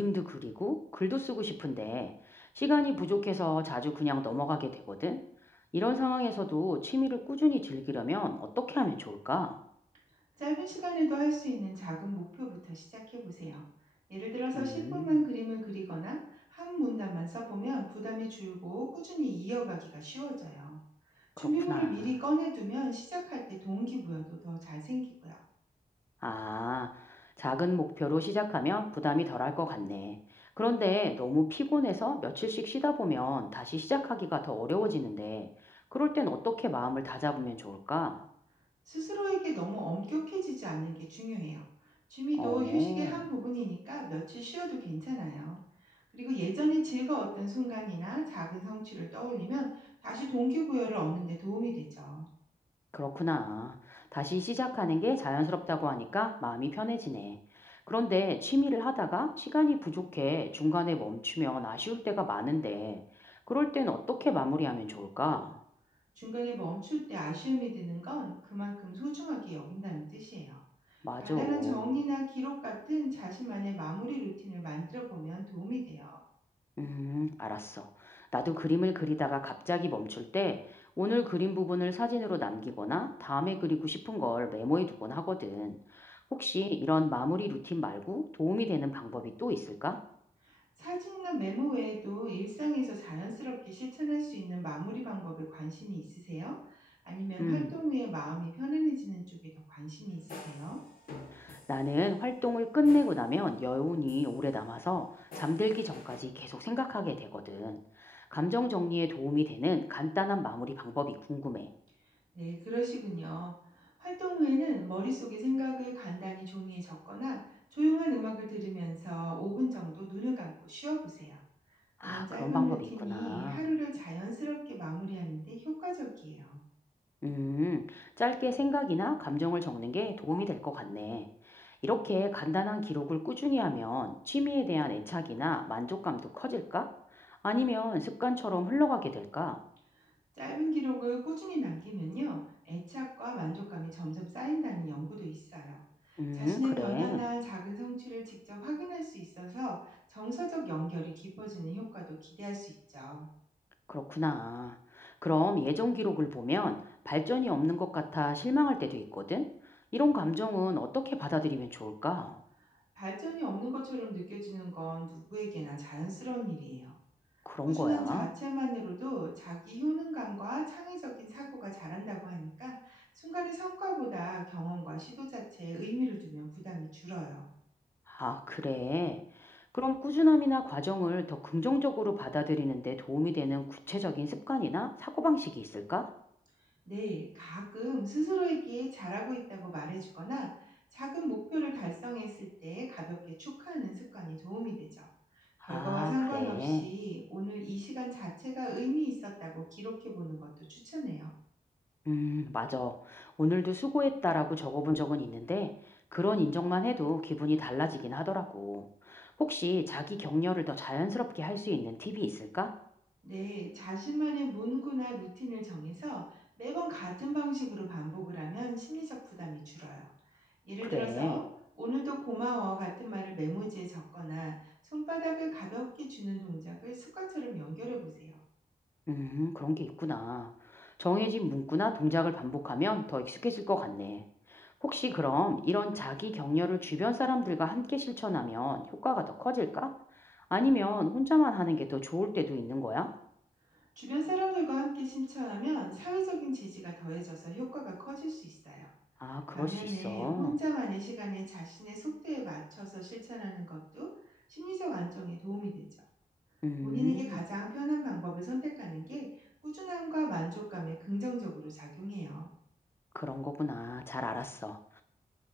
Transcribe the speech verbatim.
그림도 그리고 글도 쓰고 싶은데 시간이 부족해서 자주 그냥 넘어가게 되거든. 이런 상황에서도 취미를 꾸준히 즐기려면 어떻게 하면 좋을까? 짧은 시간에도 할 수 있는 작은 목표부터 시작해 보세요. 예를 들어서 십 분만 음, 그림을 그리거나 한 문단만 써보면 부담이 줄고 꾸준히 이어가기가 쉬워져요. 준비물을 미리 그렇구나. 꺼내두면 시작할 때 동기부여도 더 잘 생기고요. 아, 작은 목표로 시작하면 부담이 덜할 것 같네. 그런데 너무 피곤해서 며칠씩 쉬다 보면 다시 시작하기가 더 어려워지는데, 그럴 땐 어떻게 마음을 다잡으면 좋을까? 스스로에게 너무 엄격해지지 않는 게 중요해요. 취미도 휴식의 한 어, 부분이니까 며칠 쉬어도 괜찮아요. 그리고 예전에 즐거웠던 순간이나 작은 성취를 떠올리면 다시 동기부여를 얻는 데 도움이 되죠. 그렇구나. 다시 시작하는 게 자연스럽다고 하니까 마음이 편해지네. 그런데 취미를 하다가 시간이 부족해 중간에 멈추면 아쉬울 때가 많은데, 그럴 땐 어떻게 마무리하면 좋을까? 중간에 멈출 때 아쉬움이 드는 건 그만큼 소중하게 여긴다는 뜻이에요. 맞아. 간단한 정리나 기록 같은 자신만의 마무리 루틴을 만들어 보면 도움이 돼요. 음, 알았어. 나도 그림을 그리다가 갑자기 멈출 때 오늘 그린 부분을 사진으로 남기거나 다음에 그리고 싶은 걸 메모해 두곤 하거든. 혹시 이런 마무리 루틴 말고 도움이 되는 방법이 또 있을까? 사진이나 메모 외에도 일상에서 자연스럽게 실천할 수 있는 마무리 방법에 관심이 있으세요? 아니면 음, 활동 후에 마음이 편안해지는 쪽에 더 관심이 있으세요? 나는 활동을 끝내고 나면 여운이 오래 남아서 잠들기 전까지 계속 생각하게 되거든. 감정 정리에 도움이 되는 간단한 마무리 방법이 궁금해. 네, 그러시군요. 활동 후에는 머릿속의 생각을 간단히 종이에 적거나 조용한 음악을 들으면서 오 분 정도 눈을 감고 쉬어보세요. 이런 아, 그런 짧은 방법이 루틴이 있구나. 하루를 자연스럽게 마무리하는 데 효과적이에요. 음, 짧게 생각이나 감정을 적는 게 도움이 될 것 같네. 이렇게 간단한 기록을 꾸준히 하면 취미에 대한 애착이나 만족감도 커질까? 아니면 습관처럼 흘러가게 될까? 짧은 기록을 꾸준히 남기면요, 애착과 만족감이 점점 쌓인다는 연구도 있어요. 음, 자신의 그래. 변화나 작은 성취를 직접 확인할 수 있어서 정서적 연결이 깊어지는 효과도 기대할 수 있죠. 그렇구나. 그럼 예전 기록을 보면 발전이 없는 것 같아 실망할 때도 있거든? 이런 감정은 어떻게 받아들이면 좋을까? 발전이 없는 것처럼 느껴지는 건 누구에게나 자연스러운 일이에요. 그런 꾸준함 거야. 자체만으로도 자기 효능감과 창의적인 사고가 자란다고 하니까 순간의 성과보다 경험과 시도 자체에 의미를 두면 부담이 줄어요. 아, 그래. 그럼 꾸준함이나 과정을 더 긍정적으로 받아들이는 데 도움이 되는 구체적인 습관이나 사고방식이 있을까? 네, 가끔 스스로에게 잘하고 있다고 말해주거나 작은 목표를 달성했을 때 가볍게 축하하는 습관이 도움이 되죠. 결과와 아, 그래. 상관없이 오늘 이 시간 자체가 의미 있었다고 기록해 보는 것도 추천해요. 음, 맞아. 오늘도 수고했다라고 적어본 적은 있는데, 그런 인정만 해도 기분이 달라지긴 하더라고. 혹시 자기 격려를 더 자연스럽게 할 수 있는 팁이 있을까? 네, 자신만의 문구나 루틴을 정해서 매번 같은 방식으로 반복을 하면 심리적 부담이 줄어요. 예를 그래. 들어서 오늘도 고마워 같은 말을 메모지에 적거나 손바닥을 가볍게 주는 동작을 습관처럼 연결해 보세요. 음, 그런 게 있구나. 정해진 문구나 동작을 반복하면 더 익숙해질 것 같네. 혹시 그럼 이런 자기 격려를 주변 사람들과 함께 실천하면 효과가 더 커질까? 아니면 혼자만 하는 게 더 좋을 때도 있는 거야? 주변 사람들과 함께 신청하면 사회적인 지지가 더해져서 효과가 커질 수 있어요. 아, 그럴 수 반면에 있어. 혼자만의 시간에 자신의 속도에 맞춰서 실천하는 것도 심리적 안정에 도움이 되죠. 본인에게 음, 가장 편한 방법을 선택하는 게 꾸준함과 만족감에 긍정적으로 작용해요. 그런 거구나. 잘 알았어.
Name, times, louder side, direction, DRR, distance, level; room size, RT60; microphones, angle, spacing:
voice 1, 0.0-5.2 5.7-9.6 14.5-15.2 21.4-21.9 26.2-38.3 42.4-43.2 52.9-65.6 71.0-71.9 76.8-90.0 97.4-97.7 101.3-111.7 122.0-123.6 127.2-136.9 137.1-139.6 146.2-147.2 153.9-156.8 157.1-162.4 167.5-168.3 178.1-186.1 195.6-196.8 202.1-212.7 220.9-221.4 229.1-239.9 240.2-243.1 249.2-250.6 256.6-257.4 263.1-265.0, left 2 dB, 15° left, 8 dB, 0.3 m, -32 dB
voice 2, 10.4-13.6 14.1-20.8 21.1-25.4 38.9-52.3 66.2-70.6 70.9-76.2 90.4-99.4 99.7-100.8 112.3-121.4 122.0-126.6 140.4-142.4 142.6-145.8 146.0-153.3 162.9-166.9 167.6-177.5 186.9-195.1 195.3-201.3 213.2-220.1 220.6-221.4 221.8-228.4 244.0-248.9 249.2-254.1 254.5-255.8 256.8-262.5, right 1 dB, 55° right, -5 dB, 1.4 m, -36 dB
sound 1, 100.1-103.8 104.1-106.2, left 3 dB, 70° left, 0.6 m, -50 dB
4.6 x 3.2 x 2.3 m, 0.69 s
wide cardioid pair, 90°, 15 cm